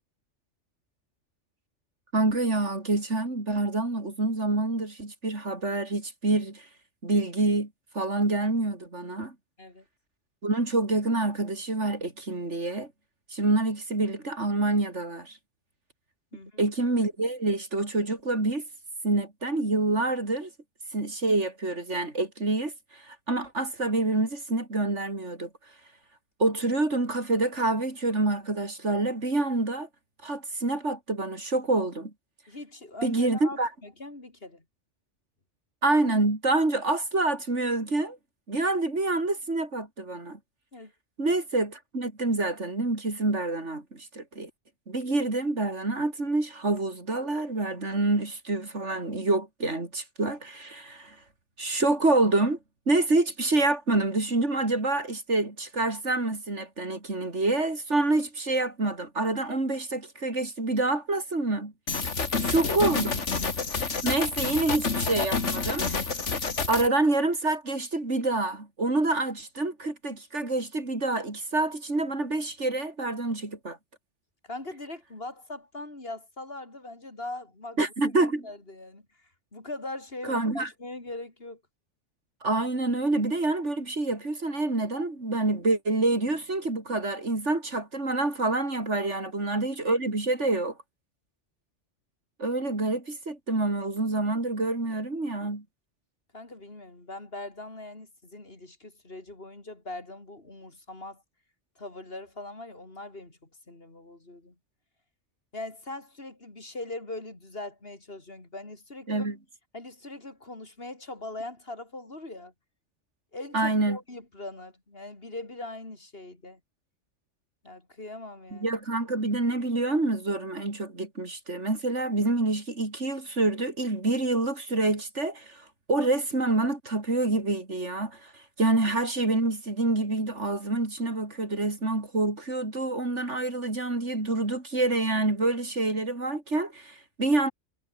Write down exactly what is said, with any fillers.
Kanka ya geçen Berdan'la uzun zamandır hiçbir haber, hiçbir bilgi falan gelmiyordu bana. Evet. Bunun çok yakın arkadaşı var Ekin diye. Şimdi bunlar ikisi birlikte Almanya'dalar. Hı hı. Ekin Bilge ile işte o çocukla biz Snap'ten yıllardır sin- şey yapıyoruz yani ekliyiz ama asla birbirimize Snap göndermiyorduk. Oturuyordum kafede kahve içiyordum arkadaşlarla bir anda pat Snap attı bana şok oldum. Hiç Bir önceden girdim. atmıyorken bir kere. Aynen. Daha önce asla atmıyorken geldi bir anda snap attı bana. Evet. Neyse tahmin ettim zaten. Dedim kesin Berdan'a atmıştır diye. Bir girdim Berdan'a atılmış. Havuzdalar. Berdan'ın üstü falan yok yani çıplak. Şok oldum. Neyse hiçbir şey yapmadım. Düşündüm acaba işte çıkarsam mı Snap'ten ekini diye. Sonra hiçbir şey yapmadım. Aradan on beş dakika geçti. Bir daha atmasın mı? Şok oldum. Neyse yine hiçbir şey yapmadım. Aradan yarım saat geçti bir daha. Onu da açtım. kırk dakika geçti bir daha. iki saat içinde bana beş kere Berdan'ı çekip attı. Kanka direkt WhatsApp'tan yazsalardı bence daha makbule geçerdi yani. Bu kadar şeye Kanka uğraşmaya gerek yok. aynen öyle. Bir de yani böyle bir şey yapıyorsan eğer neden yani belli ediyorsun ki bu kadar? İnsan çaktırmadan falan yapar yani. Bunlarda hiç öyle bir şey de yok. Öyle garip hissettim ama uzun zamandır görmüyorum ya. Kanka bilmiyorum. Ben Berdan'la yani sizin ilişki süreci boyunca Berdan'ın bu umursamaz tavırları falan var ya onlar benim çok sinirimi bozuyordu. Yani sen sürekli bir şeyleri böyle düzeltmeye çalışıyorsun gibi. Hani sürekli böyle- Evet. hani sürekli konuşmaya çabalayan taraf olur ya. En çok o Aynen. yıpranır. Yani birebir aynı şeydi. Ya kıyamam yani. Ya kanka bir de ne biliyor musun zoruma en çok gitmişti. Mesela bizim ilişki iki yıl sürdü. İlk bir yıllık süreçte o resmen bana tapıyor gibiydi ya. Yani her şey benim istediğim gibiydi. Ağzımın içine bakıyordu. Resmen korkuyordu. Ondan ayrılacağım diye durduk yere yani böyle şeyleri varken bir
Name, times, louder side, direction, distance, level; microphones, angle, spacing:
voice 1, 2.1-6.7 7.0-7.7 7.9-9.3 10.4-12.9 13.3-15.4 16.6-18.6 19.0-20.5 20.9-25.5 26.4-29.9 30.2-32.1 33.0-33.7 35.8-38.2 38.5-40.4 41.2-44.5 44.9-51.2 51.6-52.6 52.9-61.7 62.4-63.3 64.0-66.0 66.7-73.8 77.8-78.5 80.2-80.7 82.4-90.7 92.4-95.6 109.1-109.3 113.5-114.0 118.5-137.5, right 2 dB, 80° right, 4.7 m, -27 dB
voice 2, 16.3-16.6 32.5-34.6 40.7-40.9 62.6-62.9 74.4-77.8 78.2-81.6 89.2-89.3 96.3-101.2 101.8-104.5 105.5-109.3 109.7-112.5 113.3-116.6 117.6-118.7, left 2 dB, 55° left, 4.3 m, -41 dB
sound 1, 61.9-66.9, left 4 dB, 90° left, 2.6 m, -29 dB
omnidirectional pair, 1.2 m